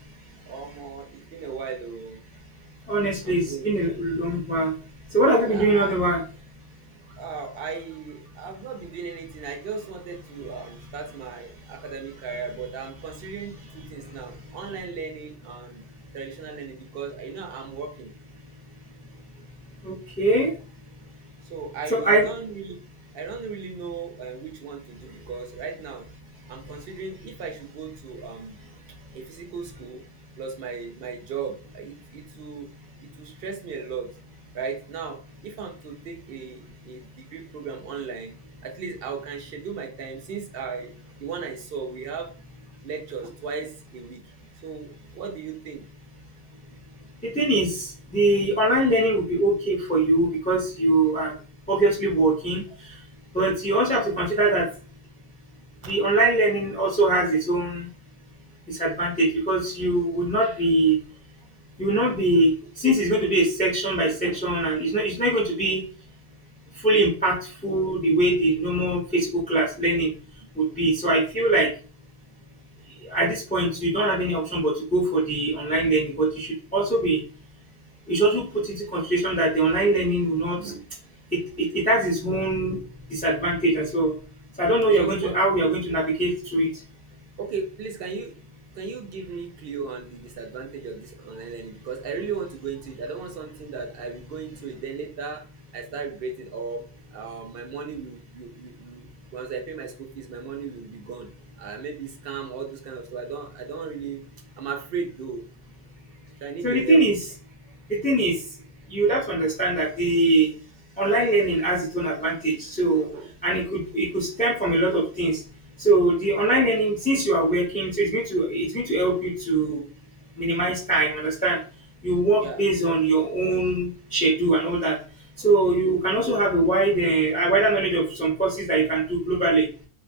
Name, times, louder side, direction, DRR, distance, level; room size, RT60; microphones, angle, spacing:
voice 1, 0.5-2.2 3.2-3.7 5.4-5.9 7.1-15.8 16.1-18.1 21.5-22.8 23.1-26.1 26.5-28.6 29.1-30.0 30.4-32.7 33.0-34.1 34.5-38.3 38.6-42.3 42.8-44.2 44.6-45.9 55.8-56.0 60.4-60.6 64.1-64.4 80.5-80.8 81.8-81.9 82.7-82.8 85.0-85.3 87.4-88.3 88.7-95.4 95.7-96.8 97.1-99.0 99.3-101.3 101.6-104.2 104.6-105.4 106.4-107.1 113.0-113.3 122.4-122.6, right 5 dB, 65° right, 4 dB, 0.8 m, -36 dB
voice 2, 2.9-4.7 5.1-6.2 19.8-20.5 21.9-22.3 47.2-51.3 51.7-52.6 53.3-54.7 55.9-57.9 58.8-61.0 61.8-62.5 62.8-65.8 66.8-67.4 67.6-70.1 70.6-71.7 73.1-76.5 76.7-77.2 78.1-80.6 81.3-82.8 83.1-84.1 84.6-86.7 106.6-107.2 107.9-108.3 108.9-110.5 111.0-113.1 113.4-115.4 115.8-119.8 120.4-121.6 122.0-125.0 125.4-129.7, right 2 dB, 10° left, -5 dB, 0.5 m, -22 dB
2.6 x 2.2 x 2.5 m, 0.37 s
omnidirectional pair, 1.1 m